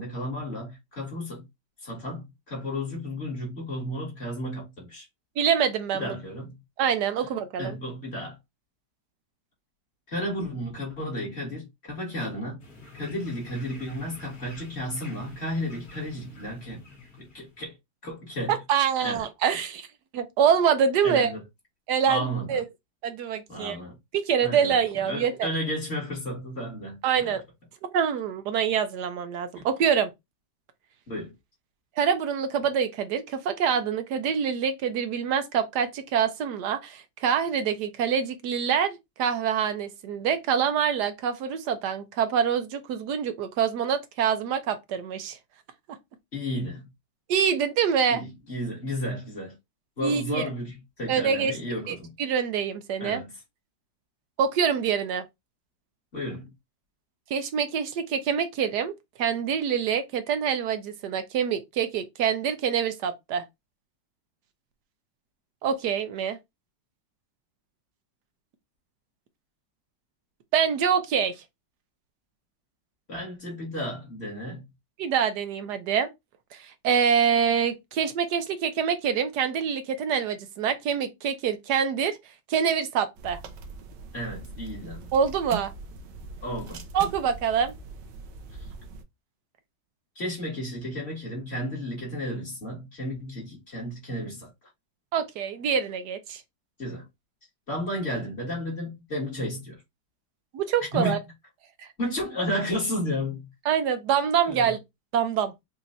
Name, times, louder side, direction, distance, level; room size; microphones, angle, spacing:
voice 1, 0.0-1.4 1.8-5.1 5.9-6.6 7.6-8.4 10.1-12.6 12.9-16.8 17.2-17.7 18.0-18.6 19.0-19.2 21.0-21.4 22.1-22.5 23.5-23.9 24.4-24.8 25.1-27.4 31.1-31.3 46.3-46.8 48.1-49.5 50.0-52.1 53.0-53.3 56.1-56.5 73.1-74.6 84.1-85.0 86.4-86.8 90.2-94.5 96.8-97.0 97.7-99.8 100.9-101.2 102.0-103.5 104.5-104.7, equal, 35° left, 2.3 m, -33 dB
voice 2, 5.4-6.2 6.8-7.8 18.5-19.9 20.1-21.3 21.9-22.6 23.0-23.8 24.1-25.5 27.0-27.4 27.9-30.1 32.0-45.4 47.3-48.2 50.0-50.4 51.1-51.5 51.9-53.2 54.4-55.2 57.3-58.9 59.2-63.4 65.6-66.4 70.5-71.3 75.0-76.1 76.6-82.2 82.5-83.4 85.1-85.7 86.9-87.7 95.1-96.4 100.5-101.2 103.7-104.8 105.1-105.5, right 7 dB, 75° right, 1.2 m, -25 dB
sound 1, 12.6-17.6, left 2 dB, 55° left, 2.0 m, -48 dB
sound 2, 83.2-89.0, right 4 dB, 90° right, 1.4 m, -41 dB
5.1 x 2.9 x 2.6 m
omnidirectional pair, 1.9 m